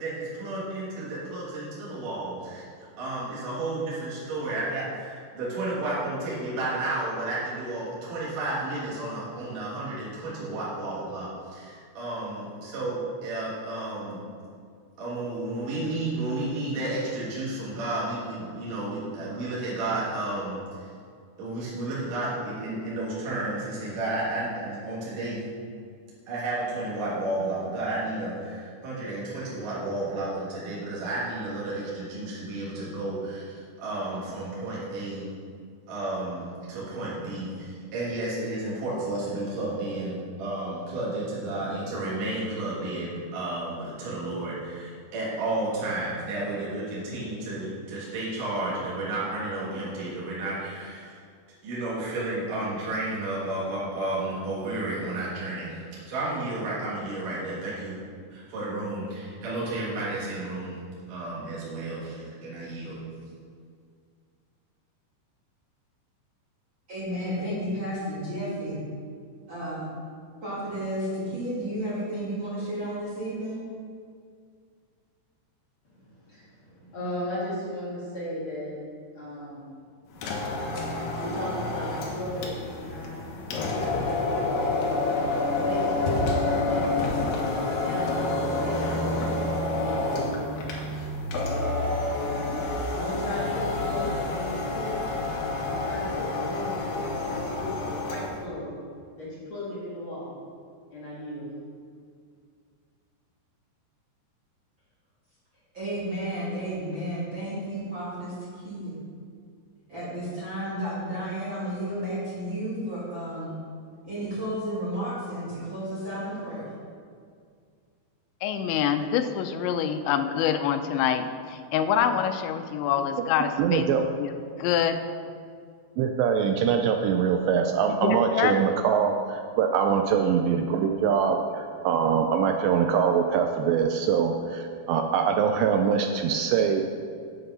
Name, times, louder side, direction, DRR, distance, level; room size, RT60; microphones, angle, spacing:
voice 1, 0.0-2.6 3.0-14.2 15.0-20.6 21.4-25.4 26.3-35.3 35.9-51.2 51.6-58.0 58.3-60.8 61.1-63.0, right 2 dB, 55° right, -7 dB, 2.7 m, -32 dB
voice 2, 66.9-68.8 69.5-69.9 70.4-73.6 105.7-109.0 109.9-113.5 114.0-116.7, right 1 dB, 35° right, -9 dB, 2.3 m, -32 dB
voice 3, 75.8-78.7 79.1-79.7 81.2-83.2 83.6-85.0 85.6-87.1 87.6-89.3 89.7-90.7 92.1-92.6 93.0-94.9 95.6-98.7 99.2-100.4 100.9-101.5, left 1 dB, 45° left, -7 dB, 1.7 m, -36 dB
sound 1, 80.1-98.4, left 2 dB, 65° left, 2.5 m, -28 dB
voice 4, 118.4-125.0 128.0-128.7, left 8 dB, 85° left, 8 dB, 2.9 m, -26 dB
voice 5, 123.6-124.0 126.0-136.8, right 7 dB, 80° right, 5 dB, 2.6 m, -23 dB
8.2 x 8.2 x 5.4 m, 2.2 s
omnidirectional pair, 5.2 m